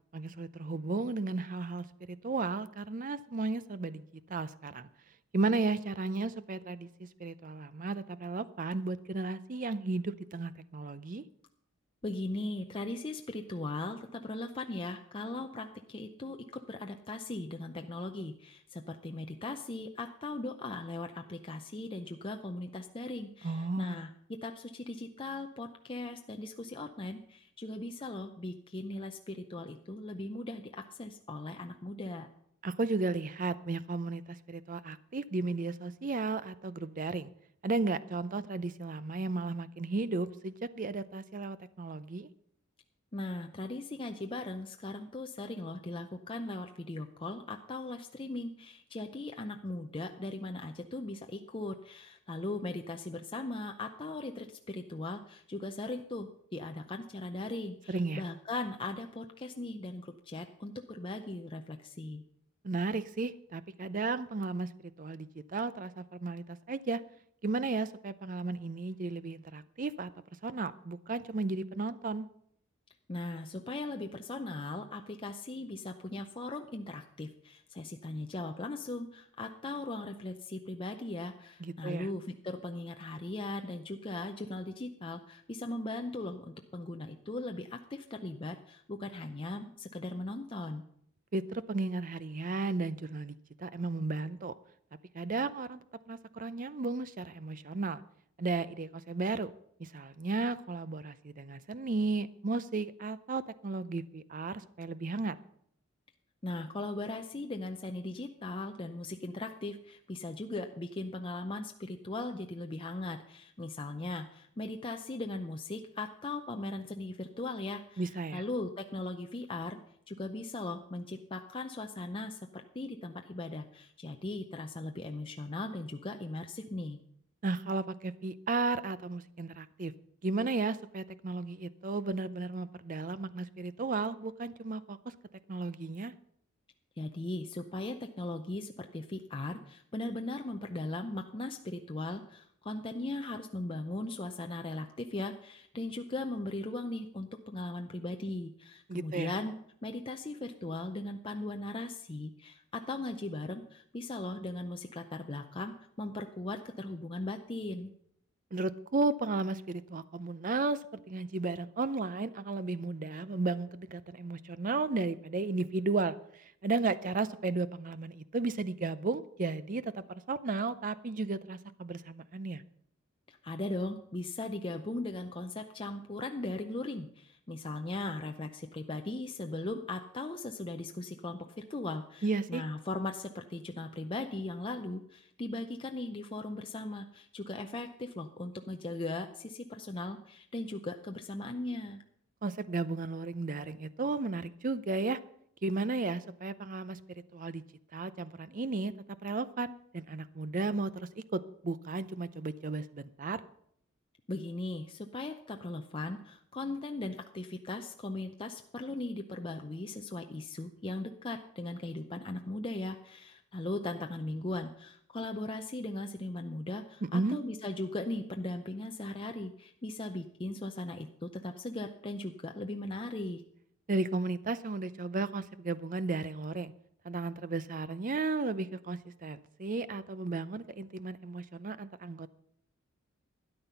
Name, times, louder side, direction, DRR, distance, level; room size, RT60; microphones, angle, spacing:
voice 1, 0.1-4.0 4.3-4.9 5.3-11.2 23.4-24.0 32.6-37.3 37.6-42.3 57.9-58.2 62.6-64.7 65.0-67.0 67.4-70.1 70.4-72.3 81.6-82.1 91.3-94.5 95.1-95.8 96.1-98.0 98.4-99.5 99.8-105.4 118.0-118.4 127.4-129.9 130.2-135.0 135.5-136.1 148.9-149.3 158.5-160.8 161.1-172.6 182.2-182.6 192.4-195.2 195.6-197.0 197.3-197.6 197.9-198.9 199.2-203.4 217.0-217.4 223.9-226.7 227.0-232.3, right 3 dB, 40° right, 16 dB, 0.5 m, -34 dB
voice 2, 12.0-32.3 43.1-62.2 73.1-90.8 106.4-118.0 118.3-119.8 120.1-127.0 137.0-149.5 149.8-157.9 173.3-192.0 204.3-223.4, left 2 dB, 25° left, 5 dB, 0.5 m, -39 dB
13.0 x 9.9 x 5.7 m, 0.69 s
head